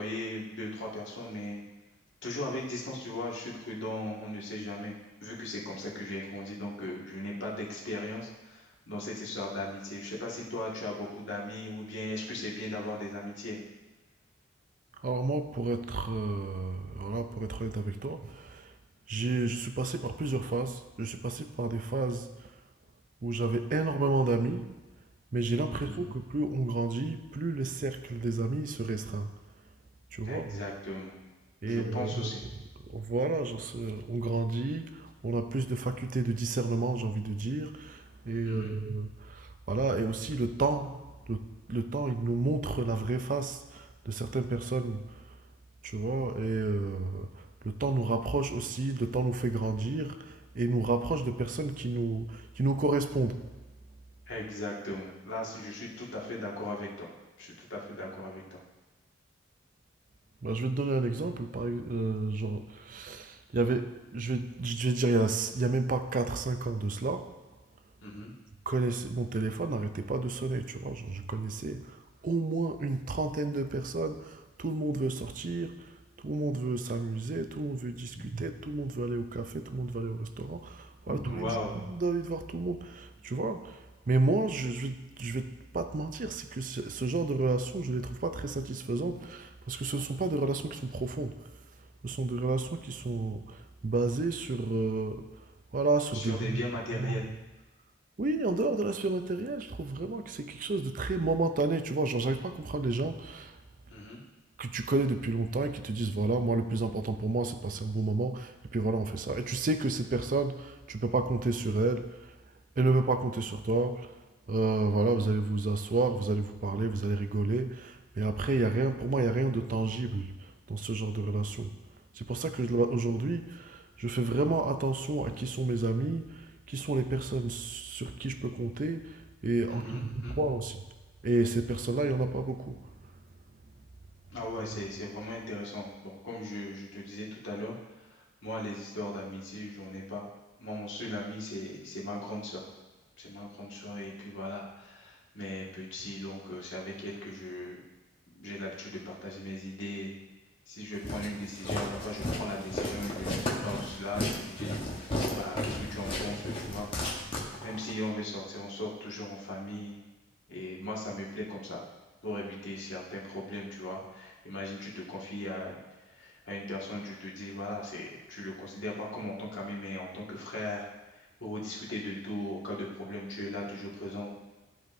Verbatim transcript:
voyez deux, trois personnes, mais toujours avec distance, tu vois, je suis prudent, on ne sait jamais, vu que c'est comme ça que j'ai grandi, donc euh, je n'ai pas d'expérience dans cette histoire d'amitié. Je ne sais pas si toi, tu as beaucoup d'amis, ou bien est-ce que c'est bien d'avoir des amitiés? Alors moi, pour être, euh, voilà, pour être honnête avec toi, j'ai, je suis passé par plusieurs phases. Je suis passé par des phases où j'avais énormément d'amis, mais j'ai l'impression que plus on grandit, plus le cercle des amis se restreint. Tu vois? Exactement. Et Je pense euh, aussi. voilà, genre, c'est- on grandit, on a plus de facultés de discernement, j'ai envie de dire. Et euh, voilà, et aussi le temps, le, le temps, il nous montre la vraie face de certaines personnes, tu vois. Et euh, le temps nous rapproche aussi, le temps nous fait grandir et nous rapproche de personnes qui nous, qui nous correspondent. Exactement. Là, si je suis tout à fait d'accord avec toi. Je suis tout à fait d'accord avec toi. Bah, je vais te donner un exemple. Par, ex- euh, genre, il y avait, je vais, je vais dire, il y a, il y a même pas quatre cinq ans de cela, Mhm. connaissais, mon téléphone n'arrêtait pas de sonner, tu vois. Genre, je connaissais au moins une trentaine de personnes. Tout le monde veut sortir, tout le monde veut s'amuser, tout le monde veut discuter, tout le monde veut aller au café, tout le monde veut aller au restaurant. Voilà, tous les jours, Waouh. on a envie de voir tout le monde, tu vois. Mais moi, je, je, vais- je vais pas te mentir, c'est que ce, ce genre de relations, je les trouve pas très satisfaisantes parce que ce ne sont pas des relations qui sont profondes. Ce sont des relations qui sont basées sur, euh, voilà, sur des... Sur des biens matériels. Oui, en dehors de l'aspect matériel, je trouve vraiment que c'est quelque chose de très momentané, tu vois. Genre, j'arrive pas à comprendre les gens Mhm. que tu connais depuis longtemps et qui te disent, voilà, moi, le plus important pour moi, c'est de passer un bon moment, et puis voilà, on fait ça. Et tu sais que cette personne, tu peux pas compter sur elle, elle ne veut pas compter sur toi. Euh, voilà, vous allez vous asseoir, vous allez vous parler, vous allez rigoler, mais après, il y a rien, pour moi, il n'y a rien de tangible dans ce genre de relation. C'est pour ça que je- aujourd'hui, je fais vraiment attention à qui sont mes amis, qui sont les personnes sur qui je peux compter, et en qui je Mhm. crois aussi. Et ces personnes-là, il n'y en a pas beaucoup. Ah ouais, c'est c'est vraiment intéressant. Bon, comme je, je te disais tout à l'heure, moi, les histoires d'amitié, j'en ai pas. Moi, mon seul ami, c'est c'est ma grande sœur. C'est ma grande sœur, et puis voilà. Mais petit, donc euh, c'est avec elle que je j'ai l'habitude de partager mes idées. Si je prends une décision, parfois je prends la décision et je dis non, cela, je lui dis, voilà, qu'est-ce que tu en penses, tu vois. Même si on veut sortir, on sort toujours en famille. Et moi, ça me plaît comme ça, pour éviter certains problèmes, tu vois. Imagine, tu te confies à, à une personne, tu te dis, voilà, c'est, tu le considères pas comme en tant qu'ami, mais en tant que frère, pour discuter de tout, au cas de problème, tu es là, toujours présent.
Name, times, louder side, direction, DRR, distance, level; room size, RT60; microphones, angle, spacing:
voice 1, 0.0-1.6 2.2-5.0 5.2-13.6 25.7-26.0 30.2-31.2 31.6-32.4 38.5-38.8 54.3-57.1 57.4-58.6 68.0-68.3 78.1-78.3 81.1-81.7 96.1-97.3 103.9-104.2 129.7-130.4 134.3-140.3 140.6-142.6 143.2-147.8 148.3-150.2 150.7-157.3 157.6-160.0 160.5-161.8 162.2-165.8 166.1-170.9 171.4-174.3, left 1 dB, 80° left, -4 dB, 1.8 m, -38 dB
voice 2, 15.0-18.7 19.1-22.3 23.2-24.7 25.3-29.3 30.1-30.6 31.6-32.3 32.9-41.0 41.3-45.2 45.8-53.5 60.4-67.3 68.7-75.9 76.2-81.6 81.9-91.5 92.0-95.2 95.7-96.6 96.9-97.2 98.2-103.6 104.6-112.3 112.8-114.1 114.5-121.8 122.2-130.8 131.2-132.8, right 3 dB, 45° right, 9 dB, 0.5 m, -31 dB
Walk footsteps, 151.0-158.0, left 1 dB, 30° left, 1.1 m, -34 dB
14.0 x 5.0 x 2.6 m, 1.2 s
head